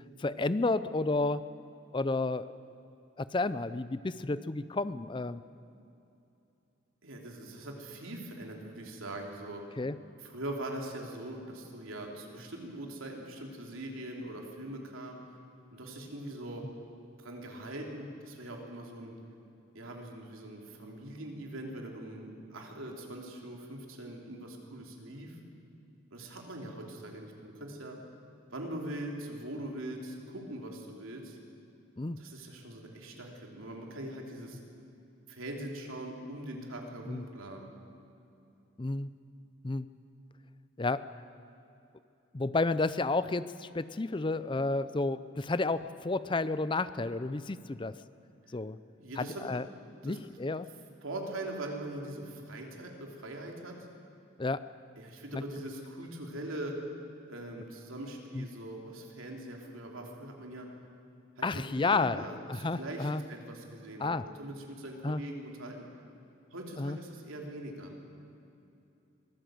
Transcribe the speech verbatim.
verändert oder oder erzähl mal, wie wie bist du dazu gekommen? Äh Ja, das ist das hat viel verändert, würde ich sagen. So, Okay. früher war das ja so, dass du ja zu bestimmten Uhrzeiten bestimmte Serien oder Filme kamen und du hast dich irgendwie so dran gehalten. Das war ja auch immer so 'n ja, wie so 'n wie so 'n Familienevent, wenn dann um ach äh, zwanzig Uhr fünfzehn irgendwas Cooles lief. Und das hat man ja heutzutage nicht mehr. Du kannst ja, wann du willst, wo du willst, gucken, was du willst. Und Hm. das ist ja schon so 'ne echt starke ma man kann ja halt dieses Fernsehen schauen um den Tag herum Mhm. planen. Mhm. Mhm. Ja. Wobei man das ja auch jetzt spezifischer, äh, so das hat ja auch Vorteile oder Nachteile, oder wie siehst du das? So, Ja, hat, das hat äh das hat nicht, eher? Vorteile, weil man hier diese Freizeit und Freiheit hat. Ja. Ja, ich finde aber Man dieses kulturelle, ähm, Zusammenspiel, Mhm. so was Fernseher früher war früher hat man ja halt Ach jeden ja. Tag zur Aha, gleichen aha. Zeit was gesehen. Da konnte Ah. man sich mit seinen Ah. Kollegen unterhalten. Heutzutage ist Aha. das eher weniger.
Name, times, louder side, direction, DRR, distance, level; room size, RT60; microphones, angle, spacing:
voice 1, 0.2-1.4 1.9-2.5 3.2-5.4 9.8-10.0 32.0-32.2 37.1-37.2 38.8-39.1 39.6-39.9 40.8-41.1 42.3-47.9 48.5-48.8 49.2-49.6 50.0-50.7 54.4-54.6 55.3-55.4 58.3-58.5 61.4-63.2 64.0-64.2 65.0-65.2 66.8-67.0, left 3 dB, 25° left, 15 dB, 0.5 m, -31 dB
voice 2, 7.0-9.6 10.2-15.2 15.7-16.6 17.2-19.1 19.7-25.4 26.1-28.0 28.5-31.4 32.2-34.6 35.3-37.7 49.0-49.4 50.0-50.2 51.0-53.9 55.0-56.7 57.3-60.7 61.4-65.9 66.5-67.9, right 1 dB, 85° right, 1 dB, 3.1 m, -42 dB
23.0 x 15.5 x 7.8 m, 2.7 s
head